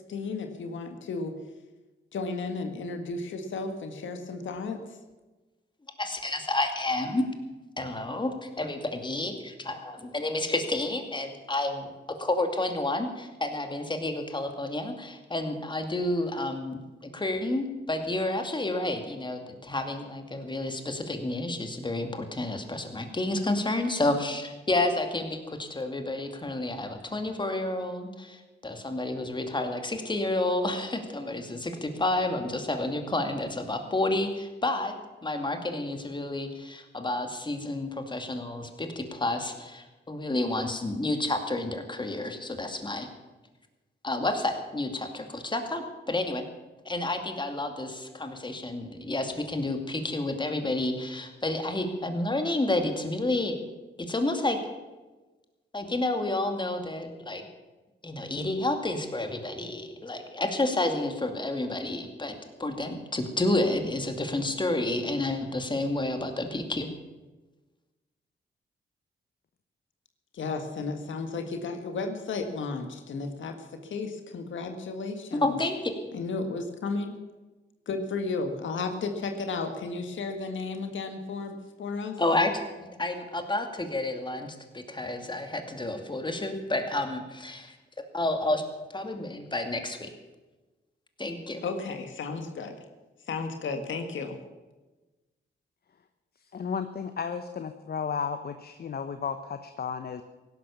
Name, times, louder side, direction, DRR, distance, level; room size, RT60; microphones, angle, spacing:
voice 1, 0.0-1.4 2.1-4.8 70.3-75.6 76.1-77.2 77.9-82.2 91.6-92.8 93.3-94.4, left 4 dB, 75° left, 6 dB, 1.7 m, -33 dB
voice 2, 6.0-7.2 7.8-11.9 12.2-34.9 35.2-43.1 44.0-46.4 46.8-53.5 54.1-54.6 55.7-57.4 58.0-66.9 75.4-75.9 82.2-87.8 88.1-88.6 88.9-90.1 91.2-91.6, left 2 dB, 25° left, 6 dB, 2.4 m, -30 dB
voice 3, 96.4-100.2, left 6 dB, 55° left, 9 dB, 0.9 m, -33 dB
16.0 x 12.0 x 7.1 m, 1.2 s
cardioid pair, 80°, 20 cm